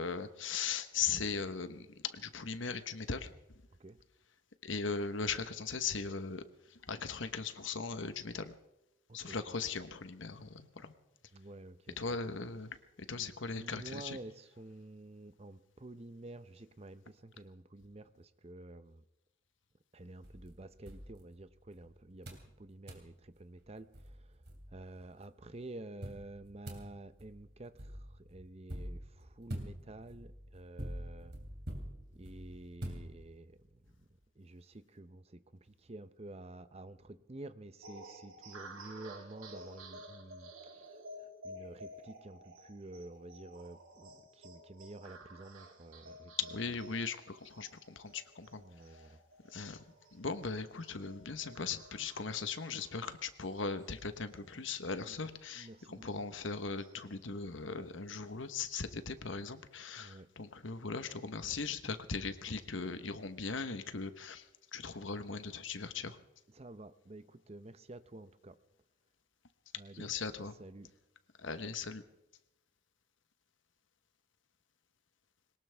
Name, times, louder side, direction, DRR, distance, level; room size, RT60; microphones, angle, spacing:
voice 1, 0.0-3.3 4.6-6.4 6.7-8.5 9.1-10.9 12.0-12.8 13.1-14.2 46.4-48.6 49.5-49.8 50.1-66.2 69.9-70.5 71.4-72.0, left 5 dB, 70° left, 10 dB, 1.1 m, -39 dB
voice 2, 11.3-12.0 13.1-19.0 19.9-24.4 24.7-31.3 32.1-33.9 34.4-46.3 48.6-49.2 49.7-49.8 55.1-55.2 55.5-56.3 60.0-60.3 66.5-68.6 69.8-70.1 70.6-70.9, right 2 dB, 30° right, 13 dB, 0.7 m, -50 dB
sound 1, 20.2-21.8 22.3-22.5 22.9-23.1 23.6-23.7 23.9-25.0 26.0-33.6, equal, 55° right, 3.2 m, -46 dB
sound 2, 37.8-54.7 55.1-55.2 55.6-57.2, right 1 dB, 85° right, 2.4 m, -53 dB
22.0 x 19.0 x 3.5 m, 0.93 s
head